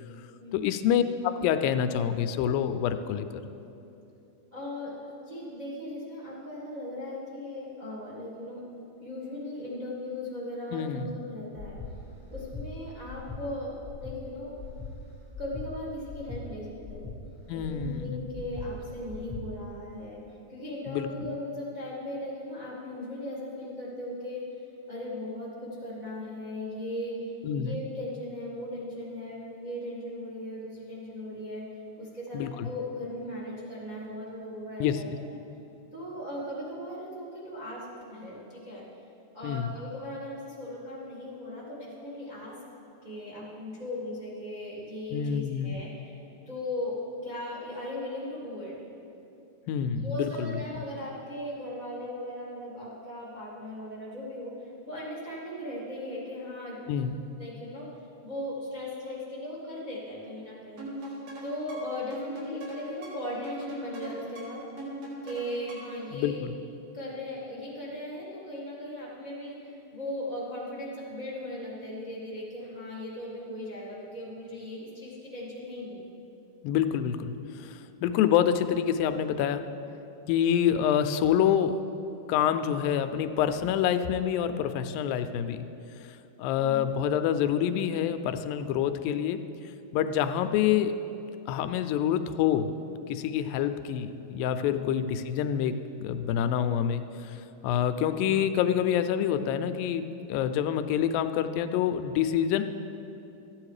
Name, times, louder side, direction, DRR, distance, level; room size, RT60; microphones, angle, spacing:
voice 1, 0.5-3.4 10.7-11.2 17.5-18.3 20.9-21.1 27.4-27.8 32.3-32.7 34.8-35.0 39.4-39.7 45.1-45.8 49.7-50.6 56.9-57.2 66.1-66.5 76.6-79.6 80.3-81.9 82.3-85.7 86.4-89.4 89.9-90.9 91.5-92.7 93.1-97.4 97.6-100.0 100.3-102.6, left 9 dB, 85° left, 10 dB, 2.3 m, -27 dB
voice 2, 4.5-8.7 9.0-11.8 12.3-14.6 15.4-17.0 17.5-20.2 20.5-24.5 24.9-31.6 32.0-35.4 35.9-38.9 39.3-42.6 43.0-46.2 46.4-48.8 50.0-56.8 57.4-57.9 58.2-64.6 65.2-66.4 66.9-76.0 94.7-95.0, left 1 dB, 25° right, -6 dB, 0.9 m, -38 dB
Breathing, 11.5-11.9 12.3-12.6 13.0-13.4 13.8-14.2 14.5-14.9 15.3-15.7 16.0-16.4 16.8-17.2 17.6-17.9 18.3-18.7 19.1-19.4, left 6 dB, 25° left, 0.7 m, -40 dB
sound 1, 60.8-66.1, right 1 dB, 55° right, 2.8 m, -40 dB
13.5 x 9.2 x 4.8 m, 2.9 s
omnidirectional pair, 4.0 m